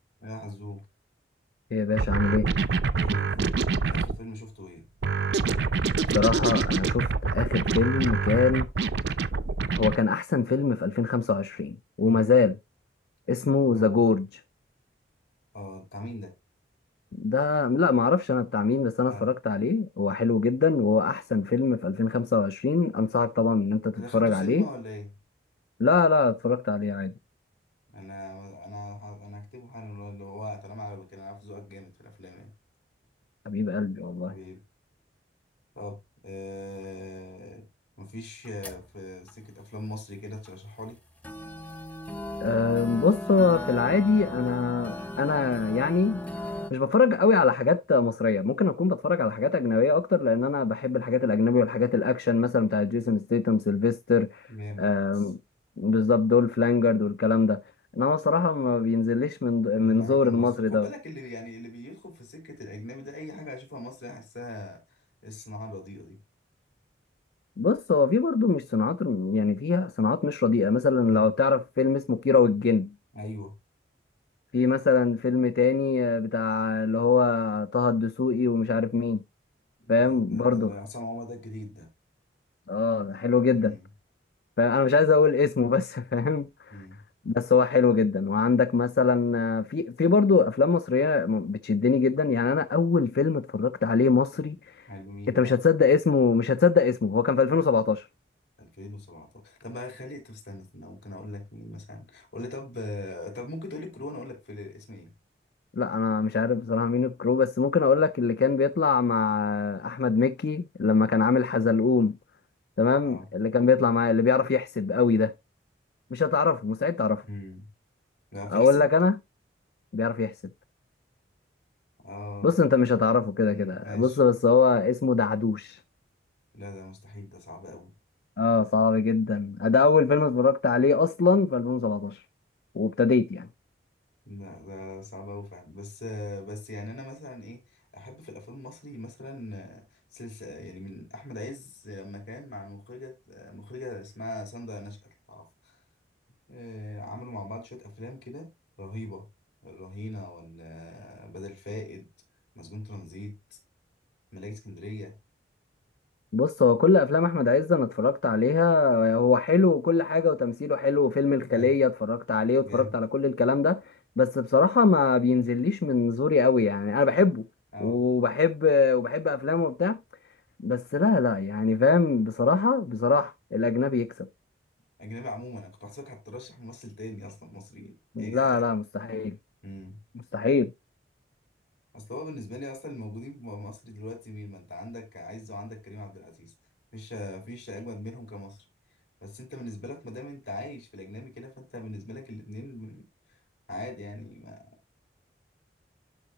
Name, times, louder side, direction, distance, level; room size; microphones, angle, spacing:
voice 1, 0.2-0.8 2.9-4.8 12.0-12.3 13.6-14.0 15.5-16.3 19.1-19.3 23.9-25.1 27.9-32.5 34.3-34.6 35.8-36.0 36.2-37.7 38.0-41.0 54.5-54.9 59.7-64.8 65.2-66.2 71.0-71.3 73.1-73.5 80.0-81.9 83.5-83.9 86.7-87.0 94.9-95.6 98.6-105.1 112.8-113.3 117.3-117.7 118.3-118.8 122.0-122.6 123.5-124.2 126.5-127.9 134.3-139.8 140.1-145.0 145.3-145.8 146.5-148.5 148.8-149.3 149.6-152.1 152.6-153.6 154.3-155.1 161.5-161.7 162.6-162.9 167.7-168.0 175.0-178.7 179.6-180.0 181.9-186.5 186.9-188.6 189.2-193.0 193.7-194.7, left 1 dB, 80° left, 3.9 m, -40 dB
voice 2, 1.7-2.5 6.1-8.7 9.8-12.6 13.3-14.3 17.2-24.7 25.8-27.1 33.5-34.3 42.4-46.2 46.7-54.4 54.8-55.4 55.8-57.6 58.0-60.9 67.6-72.9 74.5-79.2 79.9-80.7 82.7-83.8 84.6-86.7 87.3-94.7 95.3-98.1 105.8-112.2 112.8-115.3 116.1-117.2 118.5-119.1 119.9-120.3 122.4-125.8 128.4-132.2 132.7-133.5 156.3-163.8 164.2-167.4 167.8-170.0 170.6-174.3 178.2-179.4 180.3-180.7, left 5 dB, 60° left, 0.4 m, -23 dB
sound 1, 1.9-4.2 5.0-10.0, right 4 dB, 70° right, 0.5 m, -26 dB
sound 2, 38.4-38.9 39.3-39.4 40.5-40.6 41.2-46.7, left 1 dB, 10° left, 0.6 m, -36 dB
11.5 x 4.8 x 2.9 m
head